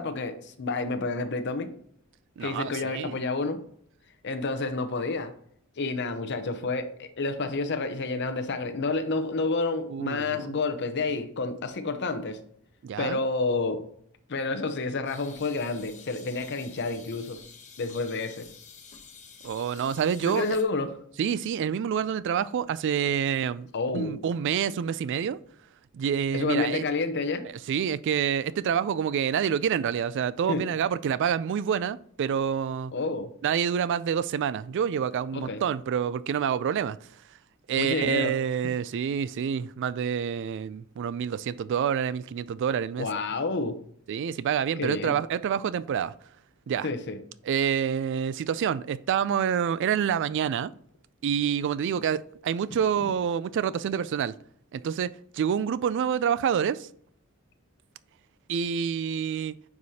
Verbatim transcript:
porque va y me pegan el pleito a mí, que dicen No, que yo sí. apoyaba a uno, entonces no podía. Y nada, muchachos, fue, los pasillos se, re- se llenaron de sangre. No, le- no, no hubo Uh, más golpes de ahí, con, así cortantes, ¿ya? pero, pero eso sí, ese rajón fue grande. Se le tenía que hinchar incluso después de ese. Oh, no, ¿sabes? ¿Tú Yo, tienes alguno? sí, sí, en el mismo lugar donde trabajo hace un, Oh, un mes, un mes y medio. Y, es eh, un mira, ambiente eh, caliente allá. eh, sí, es que este trabajo como que nadie lo quiere en realidad. O sea, todos vienen acá porque la paga es muy buena, pero Oh, nadie dura más de dos semanas. Yo llevo acá un ok. montón, pero porque no me hago problemas. Mucho dinero. Eh, sí, sí, más de unos mil doscientos dólares, mil quinientos dólares el mes. Wow, Sí, sí paga bien, qué pero es trabajo, es bien. trabajo de temporada. Ya. Sí, sí. Eh, situación. Estábamos, en- era en la mañana y como te digo, que hay mucho, mucha rotación de personal. Entonces llegó un grupo nuevo de trabajadores y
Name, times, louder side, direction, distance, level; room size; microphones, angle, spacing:
voice 1, 0.0-1.7 2.4-3.6 4.2-5.3 5.8-12.4 13.0-13.8 14.3-17.4 17.8-18.5 20.3-21.0 23.7-24.2 26.3-27.5 30.5-30.7 32.9-33.3 35.3-35.6 37.8-38.3 43.0-43.8 44.8-45.2 46.8-47.2 53.0-53.1, left 3 dB, 55° left, 0.7 m, -29 dB
voice 2, 2.4-3.2 9.9-10.5 12.8-13.2 19.4-20.4 21.2-23.7 23.9-25.4 25.9-26.8 27.7-32.9 33.4-37.0 37.7-43.1 44.1-46.1 46.7-46.9 47.5-50.7 51.2-54.3 54.7-56.9 58.5-59.5, right 8 dB, 55° right, 0.3 m, -27 dB
sound 1, 15.0-20.6, left 6 dB, 35° left, 0.9 m, -49 dB
9.4 x 4.8 x 2.8 m
head